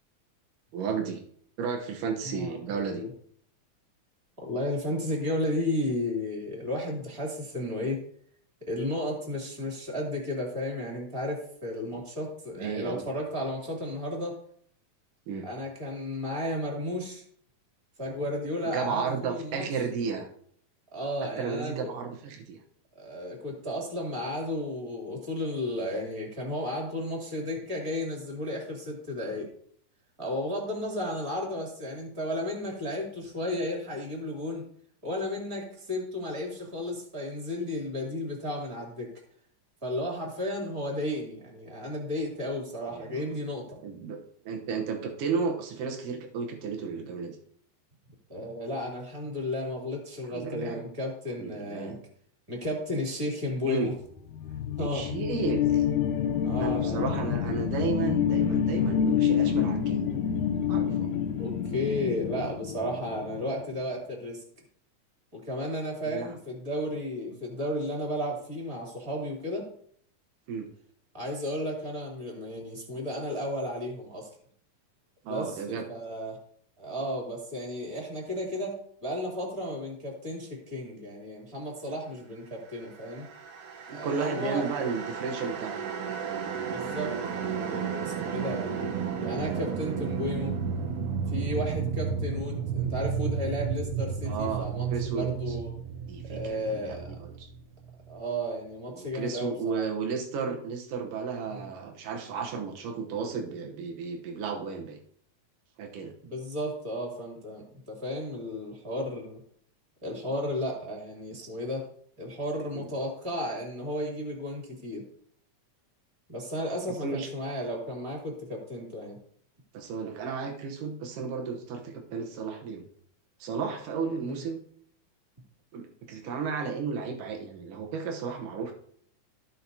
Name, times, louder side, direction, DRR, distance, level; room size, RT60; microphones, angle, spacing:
voice 1, 0.7-1.2 1.6-3.0 12.6-13.0 15.3-15.5 18.7-20.3 21.2-22.6 42.9-43.4 43.8-44.2 44.5-47.4 50.3-50.8 51.4-52.0 53.6-53.9 54.8-55.9 56.6-60.1 60.7-61.1 66.1-66.3 67.3-67.4 70.5-70.7 75.2-75.9 83.9-85.9 88.2-88.3 91.5-91.7 94.2-95.6 96.1-97.5 98.9-105.0 105.8-106.1 112.7-112.9 117.0-117.3 119.7-122.8 123.4-124.6 125.7-128.7, right 5 dB, 85° right, 3 dB, 2.6 m, -33 dB
voice 2, 2.2-3.1 4.4-8.0 8.6-14.4 15.4-17.2 18.0-19.6 20.9-21.9 22.9-29.5 30.2-34.6 35.0-39.1 39.8-43.8 48.3-52.0 52.5-53.9 54.8-55.1 56.4-57.2 61.4-64.4 65.3-69.7 71.1-74.3 75.3-76.4 76.8-83.3 83.9-84.6 86.6-88.9 89.2-90.6 91.3-95.7 96.2-97.1 98.1-99.8 101.5-101.7 106.2-109.4 110.0-111.9 112.2-115.0 116.3-119.2 124.2-124.4, left 1 dB, 10° right, -1 dB, 2.1 m, -33 dB
sound 1, 54.2-63.4, left 8 dB, 80° left, 2.1 m, -27 dB
sound 2, 83.0-98.2, right 6 dB, 65° right, 1.5 m, -33 dB
15.0 x 5.7 x 2.7 m, 0.63 s
omnidirectional pair, 3.6 m